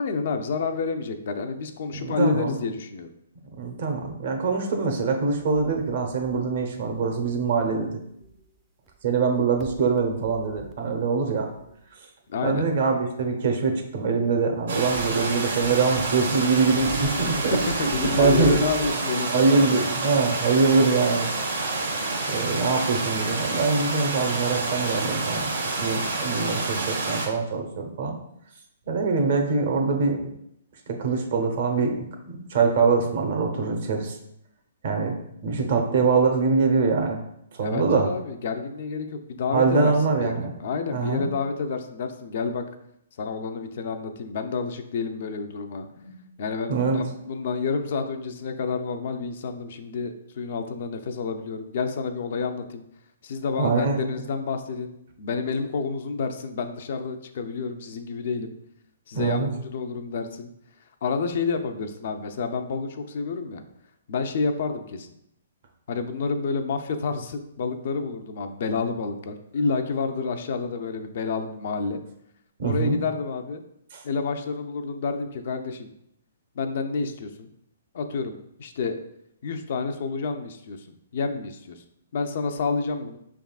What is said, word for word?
Aynen abi, zarar veremeyecekler. Yani biz konuşup hallederiz Tamam. diye düşünüyorum. Hı, tamam. Yani konuştuk mesela. Kılıçdaroğlu dedi ki lan senin burada ne işin var? Burası bizim mahalle dedi. Seni ben buralarda hiç görmedim falan dedi. Hani öyle olur ya. Ben Aynen. dedim ki abi işte bir keşfe çıktım. Elimde de hani ulan dedim burada fener almış. Diyorsun gibi gibi. Hayır. Fenerleri almış böyle. Hayırdır. Ha, hayırdır yani. Ee, ne yapıyorsun dedim. Ben dedim ki abi meraktan geldim falan. Sizin bunları keşfetmeye falan çalışıyorum falan. Ya ne bileyim belki orada bir işte kılıç balığı falan bir çay kahve ısmarlar oturur içeriz. Yani bir şey tatlıya bağlarız gibi geliyor yani. Ya Sonunda bence de da abi gerginliğe gerek yok. Bir davet halden edersin anlar yani. yani. Aynen, bir Aha. yere davet edersin, dersin gel bak sana olanı biteni anlatayım. Ben de alışık değilim böyle bir duruma. Yani ben bundan Evet. bundan yarım saat öncesine kadar normal bir insandım. Şimdi suyun altında nefes alabiliyorum. Gel sana bir olayı anlatayım. Siz de bana Aynen. dertlerinizden bahsedin. Benim elim kolum uzun dersin. Ben dışarıda çıkabiliyorum. Sizin gibi değilim. Size Evet. yardımcı da olurum dersin. Arada şey de yapabilirsin abi. Mesela ben balığı çok seviyorum ya. Ben şey yapardım kesin. Hani bunların böyle mafya tarzı balıkları bulurdum abi. Belalı balıklar. İlla ki vardır aşağıda da böyle bir belalı bir mahalle. Hı Oraya hı. giderdim abi. Elebaşlarını bulurdum, derdim ki kardeşim benden ne istiyorsun? Atıyorum işte yüz tane solucan mı istiyorsun? Yem mi istiyorsun? Ben sana sağlayacağım bunu.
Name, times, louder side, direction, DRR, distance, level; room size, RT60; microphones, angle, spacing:
voice 1, 0.0-3.1 12.3-12.7 17.4-19.8 37.6-42.7 43.2-45.9 46.4-52.8 53.2-54.9 55.2-58.5 59.1-59.4 59.6-60.5 61.0-63.6 64.1-65.1 65.9-72.0 72.6-73.6 74.0-75.9 76.6-77.5 77.9-79.0 79.4-80.8 81.1-81.8 82.1-83.2, left 4 dB, 60° left, 6 dB, 0.5 m, -29 dB
voice 2, 1.9-2.6 3.6-8.0 9.0-11.5 12.4-17.9 18.2-18.6 19.3-21.3 22.3-28.2 28.9-30.3 30.9-31.9 32.3-34.2 34.8-35.2 35.4-37.2 37.5-38.1 39.5-40.6 40.9-41.3 46.0-46.2 46.7-47.0 53.6-54.1 59.1-59.5 72.6-73.0 73.9-74.0, right 4 dB, 60° right, 3 dB, 0.9 m, -23 dB
sound 1, 5.3-7.7 8.2-8.4 8.9-9.0 9.3-10.9 11.6-11.7 12.6-12.7 14.7-18.9, right 5 dB, 15° right, 0.5 m, -37 dB
sound 2, 14.7-27.3, right 3 dB, 80° right, 1.2 m, -28 dB
5.0 x 3.5 x 2.3 m, 0.77 s
hypercardioid pair, 140°, 0 cm